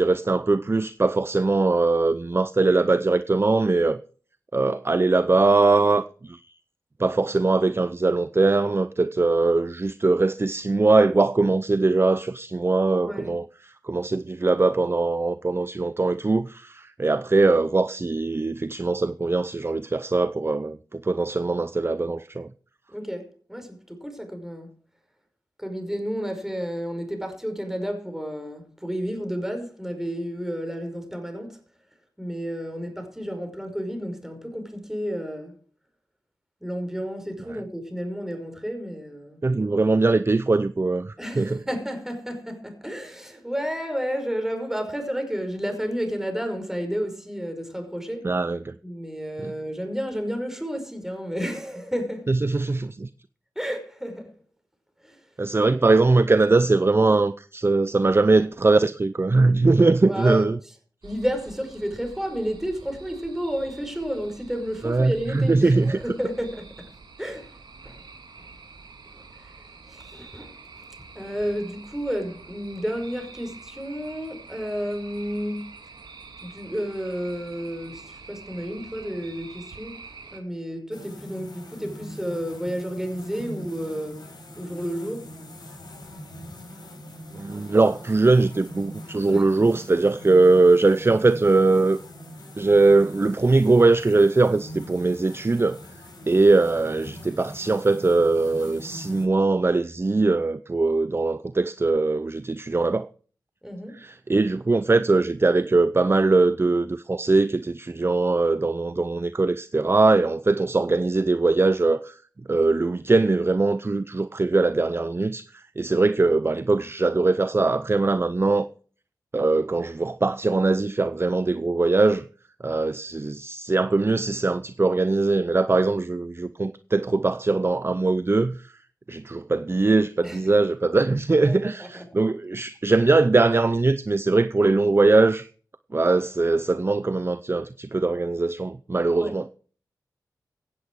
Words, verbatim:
rester un peu plus, pas forcément euh, m'installer là-bas directement, mais euh, aller là-bas, pas forcément avec un visa long terme, peut-être euh, juste rester six mois et voir commencer déjà sur six mois, euh, Ouais. comment commencer de vivre là-bas pendant, pendant aussi longtemps et tout. Et après, euh, voir si effectivement ça me convient, si j'ai envie de faire ça pour, euh, pour potentiellement m'installer là-bas dans le futur. Ok. Ouais, c'est plutôt cool ça comme, euh, comme idée. Nous, on a fait, euh, on était partis au Canada pour, euh, pour y vivre de base. On avait eu euh, la résidence permanente, mais euh, on est parti genre en plein Covid, donc c'était un peu compliqué euh, l'ambiance et tout. Ouais. Donc euh, finalement, on est rentré, mais. euh, J'aime vraiment bien les pays froids du coup. euh. Ouais, ouais, je- j'avoue. Bah, après, c'est vrai que j'ai de la famille au Canada, donc ça a aidé aussi euh, de se rapprocher. Ah, ouais, ok. Mais euh, j'aime bien, j'aime bien le chaud aussi, hein, mais... C'est vrai que par exemple, moi, Canada, c'est vraiment un- ça, ça m'a jamais traversé l'esprit quoi. Bah, l'hiver, c'est sûr qu'il fait très froid, mais l'été, franchement, il fait beau, hein, il fait chaud. Donc si t'aimes le chaud, faut y aller l'été. Ouais. Euh, du coup, euh, une dernière question. euh, du, euh, je sais pas si t'en as une, toi, de, de questions. Ah, mais toi, t'es plus, donc, du coup, t'es plus euh, voyage organisé ou euh, au jour le jour? Alors plus jeune, j'étais beaucoup plus au jour le jour, c'est-à-dire que j'avais fait en fait euh, j'ai- le premier gros voyage que j'avais fait en fait c'était pour mes études et euh, j'étais parti en fait euh, six mois en Malaisie euh, pour, dans un contexte euh, où j'étais étudiant là-bas. Mhm. Et du coup en fait euh, j'étais avec euh, pas mal de, de Français qui étaient étudiants euh, dans mon, dans mon école et cetera. Et en fait on s'organisait des voyages euh, euh, le week-end mais vraiment tou- toujours prévu à la dernière minute. Et c'est vrai que bah, à l'époque, j'adorais faire ça. Après, voilà, maintenant, euh, quand je veux repartir en Asie, faire vraiment des gros voyages, euh, c'est c'est un peu mieux si c'est un petit peu organisé. Mais là, par exemple, je, je compte peut-être repartir dans un mois ou deux. J'ai toujours pas de billets, j'ai pas de visa, j'ai pas de... Donc, j- j'aime bien être dernière minute, mais c'est vrai que pour les longs voyages, bah, c'est- ça demande quand même un, petit- un tout petit peu d'organisation, Ouais. malheureusement.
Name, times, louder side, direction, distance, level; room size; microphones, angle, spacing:
voice 1, 0.0-4.0 4.5-6.4 7.0-13.5 13.8-22.5 39.4-41.6 48.2-48.7 49.4-49.5 52.3-53.1 55.4-60.6 64.8-66.0 87.3-92.0 92.6-95.8 96.3-103.1 103.9-112.2 112.5-118.7 119.3-122.2 122.6-128.7 129.1-135.5 135.9-139.5, right 3 dB, 30° right, 0.6 m, -21 dB
voice 2, 13.0-13.4 22.9-24.7 25.6-31.6 32.2-35.6 36.6-39.4 41.2-48.3 48.8-52.3 53.6-54.3 55.0-55.2 60.1-60.5 61.0-67.6 67.8-68.0 69.1-69.5 69.9-70.6 71.1-75.7 76.4-80.0 80.3-84.3 84.6-85.3 89.3-89.5 103.6-104.0 130.2-130.5 131.5-132.0 139.2-139.4, equal, 5° right, 5.4 m, -31 dB
sound 1, 61.0-80.4, right 4 dB, 70° right, 2.4 m, -46 dB
sound 2, 80.9-99.3, equal, 65° left, 6.1 m, -42 dB
16.5 x 8.8 x 4.8 m
cardioid pair, 50°, 8 cm